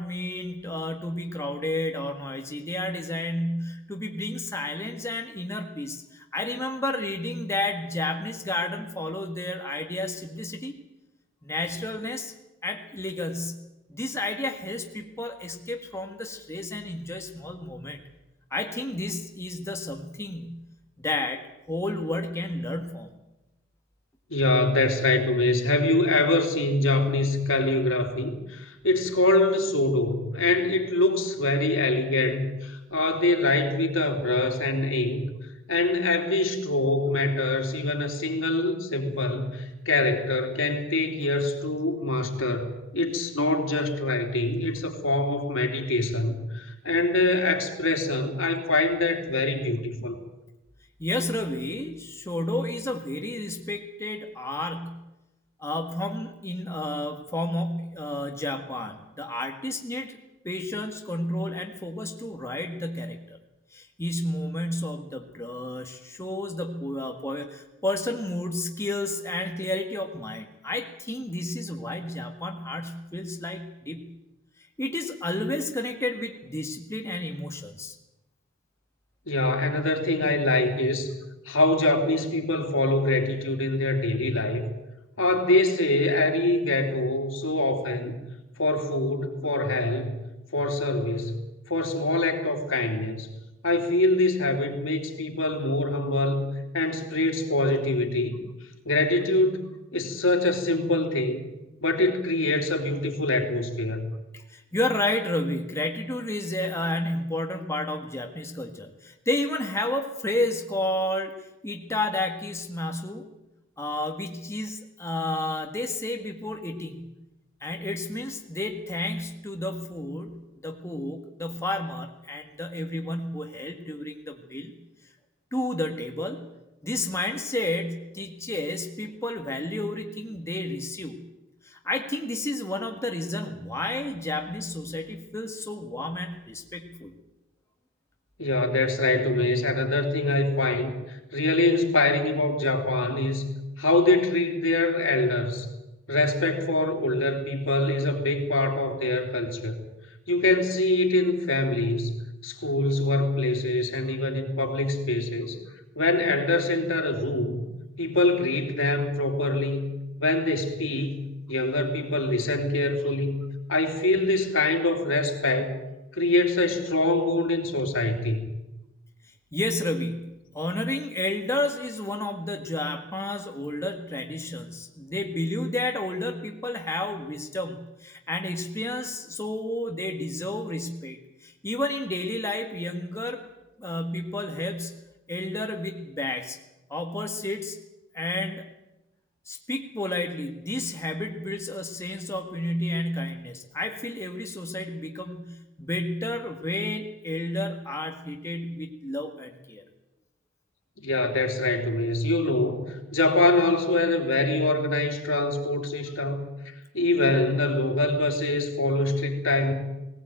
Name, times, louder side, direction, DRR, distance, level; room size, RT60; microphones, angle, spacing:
voice 1, 0.0-10.7 11.4-12.3 12.6-13.6 13.9-18.0 18.5-20.6 21.0-23.1 51.0-55.1 55.6-60.2 60.4-63.4 63.7-74.1 74.8-77.9 104.3-111.3 111.6-113.2 113.8-117.1 117.6-124.8 125.5-126.5 126.8-131.2 131.6-137.1 169.5-183.4 183.8-185.0 185.3-186.6 186.9-187.8 188.1-188.7 189.5-199.8, left 1 dB, 15° left, 3 dB, 1.7 m, -31 dB
voice 2, 24.3-35.3 35.7-50.2 79.3-81.1 81.4-84.6 85.2-88.2 88.6-90.2 90.5-91.3 91.7-93.3 93.6-96.4 96.7-98.4 98.8-101.5 101.8-104.1 138.4-143.5 143.8-145.7 146.1-149.7 150.3-152.1 152.4-155.6 155.9-157.7 158.0-161.2 161.5-163.4 163.7-165.7 166.2-168.5 201.0-209.7, left 2 dB, 80° left, 4 dB, 3.1 m, -24 dB
19.5 x 18.0 x 9.1 m, 0.97 s
head